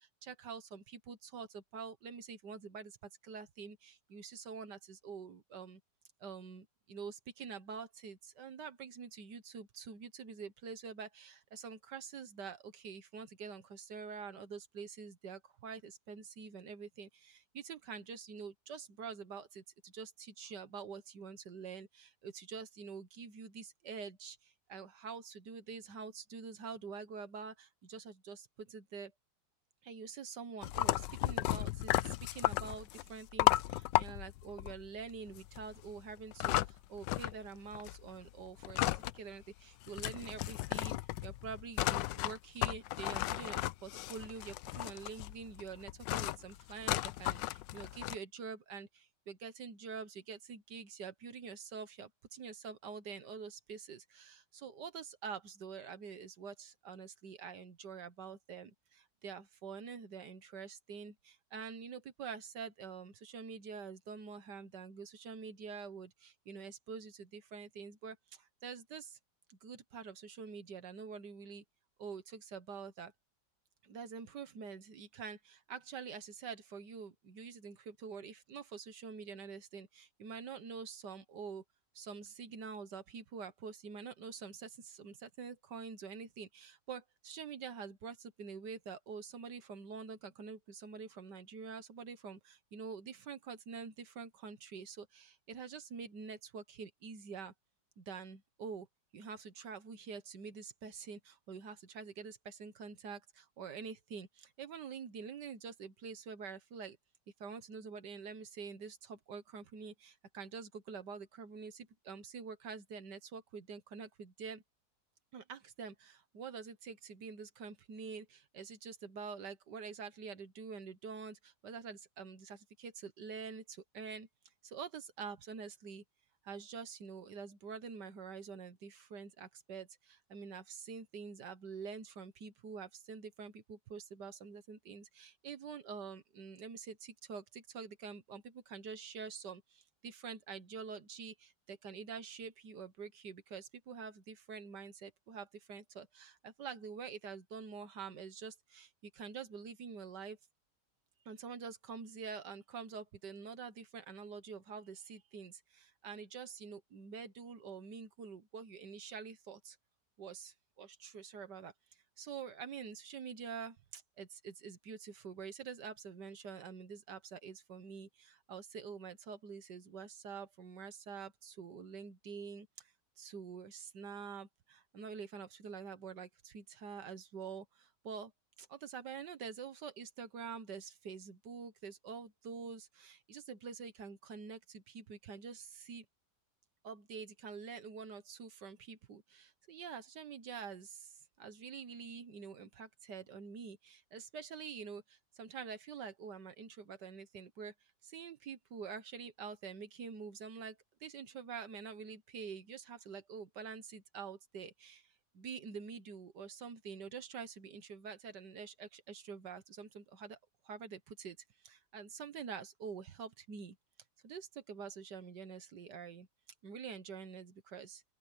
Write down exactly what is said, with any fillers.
check how some people thought about. Let me say, if you want to buy this particular thing, you see someone that is oh um um you know speaking about it, and that brings me to YouTube too. YouTube is a place whereby there's some courses that, okay, if you want to get on Coursera and all those places, they are quite expensive and everything. YouTube can just, you know, just browse about it to just teach you about what you want to learn, uh, to just, you know, give you this edge, uh, how to do this, how to do this, how do I go about. You just have to just put it there, and you see someone, oh, speaking about it, speaking about different things, you know, like, oh, you're learning without oh having to oh pay that amount on or for a certificate or anything. You're learning everything. You're probably you're working, then you're doing your portfolio, you're putting on LinkedIn, you're networking with some clients that can, you know, give you a job, and you're getting jobs, you're getting gigs, you're building yourself, you're putting yourself out there in all those spaces. So all those apps, though, I mean, is what honestly I enjoy about them. They are fun, they're interesting, and you know, people have said um social media has done more harm than good. Social media would, you know, expose you to different things, but there's this good part of social media that nobody really oh talks about, that there's improvement. You can actually, as I said, for you, you use it in crypto world. If not for social media and other thing, you might not know some oh some signals that people are posting. You might not know some certain some certain coins or anything. But social media has brought up in a way that oh somebody from London can connect with somebody from Nigeria, somebody from, you know, different continents, different countries. So it has just made networking easier than oh you have to travel here to meet this person, or you have to try to get this person contact or anything. Even LinkedIn, LinkedIn is just a place where I feel like if I want to know somebody, and let me say in this top oil company, I can just Google about the company, see um see workers there, network with them, connect with them, and ask them, what does it take to be in this company? Is it just about like what exactly are they do and they don't? What are the, um the certificate to learn to earn? So all these apps, honestly, has just, you know, it has broadened my horizon and different aspects. I mean, I've seen things, I've learned from people, I've seen different people post about some certain things. Even um mm, let me say TikTok. TikTok, they can um, people can just share some different ideology that can either shape you or break you, because people have different mindset, people have different thought. I feel like the way it has done more harm is just you can just believe in your life, and someone just comes here and comes up with another different analogy of how they see things, and it just, you know, meddle or mingle with what you initially thought was was true. Sorry about that. So I mean, social media, it's it's, it's beautiful. Where you said these apps I've mentioned, I mean, these apps are it for me. I'll say, oh, my top list is WhatsApp. From WhatsApp to LinkedIn to Snap. I'm not really a fan of Twitter like that, but like Twitter as well. But all this app, and I know there's also Instagram, there's Facebook, there's all those. It's just a place where you can connect to people. You can just see updates. You can learn one or two from people. So yeah, social media has has really, really, you know, impacted on me. Especially, you know, sometimes I feel like, oh, I'm an introvert or anything. We're seeing people actually out there making moves. I'm like, this introvert may not really pay. You just have to like, oh, balance it out there, be in the middle or something, or just try to be introverted and ex- ex- extrovert, or something, or however however they put it, and something that's oh helped me. So this talk about social media, honestly, I I'm really enjoying it because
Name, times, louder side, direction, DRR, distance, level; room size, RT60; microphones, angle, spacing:
voice 1, 0.0-5.8 6.2-29.1 29.8-41.0 41.2-69.2 69.5-71.6 72.0-73.1 73.8-81.6 81.9-97.5 98.0-98.9 99.1-107.0 107.4-114.6 115.3-124.3 124.6-126.0 126.4-150.4 151.3-159.8 160.2-161.7 162.2-178.3 178.6-186.1 186.8-197.7 198.0-210.4 210.6-211.4 211.6-213.8 214.2-216.3 216.6-218.0, right 6 dB, 70° right, 1.9 m, -47 dB
Falling logs in a woodshed, 30.6-37.5 37.7-39.2 39.4-39.5 39.8-48.2, left 15 dB, 85° left, 1.3 m, -34 dB
open air
omnidirectional pair, 1.9 m